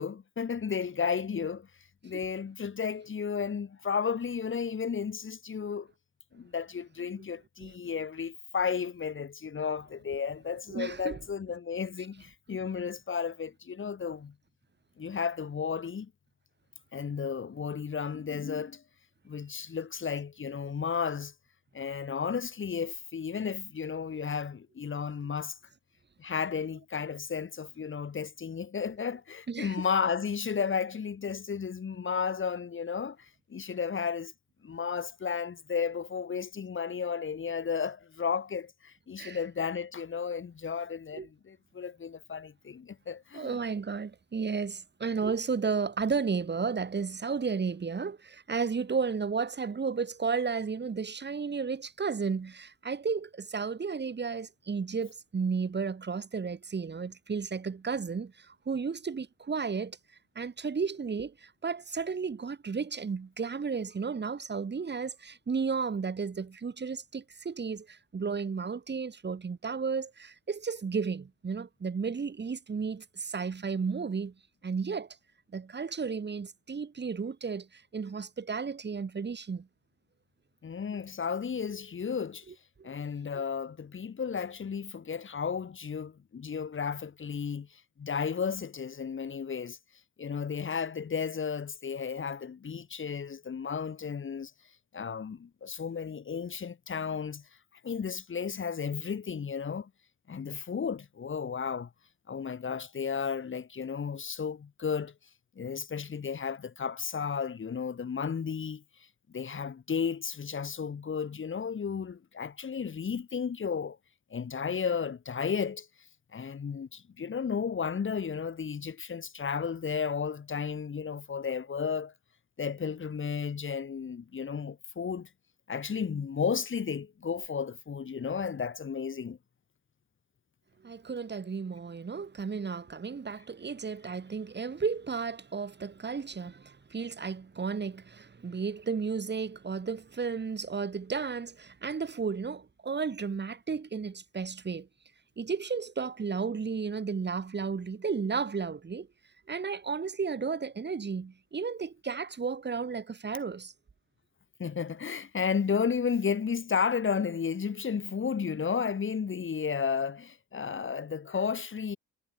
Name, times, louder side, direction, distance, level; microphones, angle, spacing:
voice 1, 0.0-1.7 2.0-5.9 6.3-14.3 15.0-16.1 16.9-18.8 19.3-21.3 21.7-25.6 26.2-34.3 34.6-43.5 80.6-82.5 82.8-89.8 90.2-94.5 94.9-97.4 97.8-99.9 100.3-101.9 102.3-105.1 105.6-108.8 109.3-114.0 114.3-115.9 116.3-122.1 122.6-125.3 125.7-129.4 154.6-162.0, left 6 dB, 40° left, 3.4 m, -33 dB
voice 2, 10.7-11.2 29.5-29.7 39.2-39.4 41.1-41.3 43.3-60.0 60.3-74.3 74.6-75.1 75.5-79.7 82.8-82.9 83.3-83.4 130.8-144.9 145.4-149.1 149.5-153.7, right 5 dB, 30° right, 6.1 m, -33 dB
cardioid pair, 125°, 32 cm